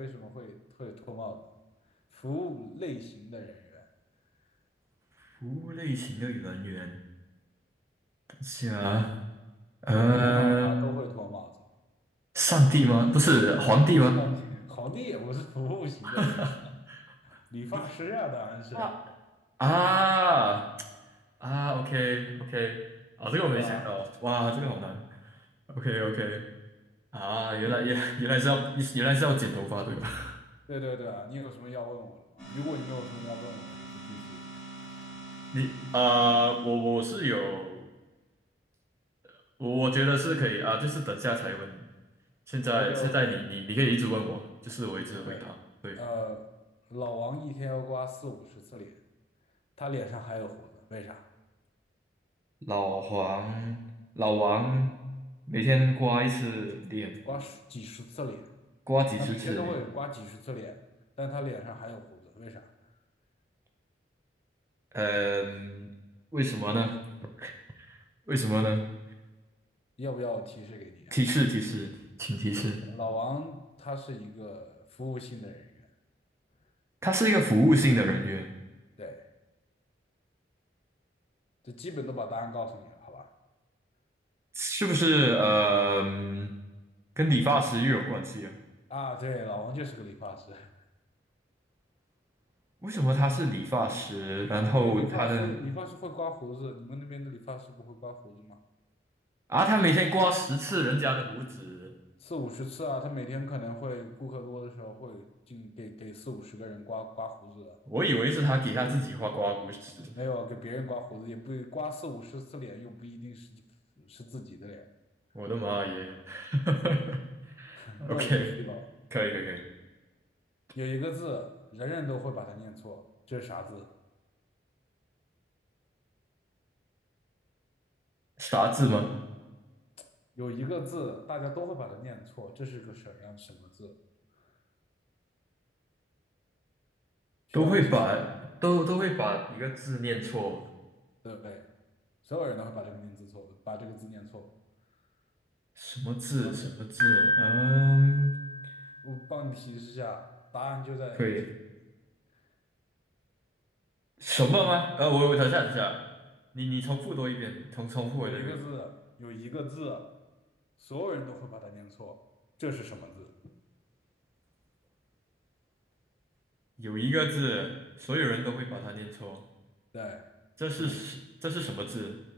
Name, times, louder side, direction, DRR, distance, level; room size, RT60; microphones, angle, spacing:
voice 1, 0.0-1.5 2.1-3.9 9.9-11.5 14.2-16.5 17.2-18.9 23.5-23.9 27.5-27.9 30.7-34.4 42.7-43.4 45.1-45.5 46.0-46.5 46.9-49.0 49.8-51.2 57.3-58.5 59.2-60.8 61.2-62.7 70.0-71.2 72.9-75.9 79.0-79.2 81.6-83.3 88.9-90.7 94.8-98.6 102.2-107.8 110.1-113.6 114.0-114.9 117.8-118.9 120.8-123.9 130.0-130.1 130.4-134.0 137.6-138.0 141.2-141.7 142.3-144.5 146.4-146.7 149.0-150.3 150.5-151.6 158.2-160.1 160.8-162.2 162.6-163.5 169.9-170.3 170.8-171.0, left 2 dB, 35° left, 8 dB, 0.5 m, -38 dB
voice 2, 5.4-6.9 8.4-9.1 9.9-10.7 12.3-14.2 16.0-16.6 16.9-17.0 18.7-18.9 19.6-20.7 21.4-22.8 23.2-25.0 25.7-26.4 27.1-30.4 35.5-37.9 39.6-41.8 42.5-45.5 45.8-46.0 52.7-53.8 54.2-54.9 55.5-57.2 58.9-59.7 64.9-65.9 66.3-67.0 67.4-67.5 68.3-68.8 71.1-71.9 72.2-72.8 77.0-78.5 84.6-86.5 87.2-88.5 92.8-95.5 99.5-101.9 107.9-110.1 115.3-117.2 117.6-118.5 119.1-119.6 128.4-129.1 137.5-138.2 138.6-140.6 145.8-148.4 151.2-151.4 154.2-156.0 156.5-158.5 166.8-167.7 168.0-169.4 170.6-172.1, right 1 dB, 15° right, 4 dB, 0.6 m, -27 dB
sound 1, 32.4-37.1, right 2 dB, 5° left, 1.8 m, -43 dB
Piano, 147.0-149.1, left 1 dB, 45° right, 0.9 m, -27 dB
9.3 x 5.1 x 3.8 m, 1.1 s
head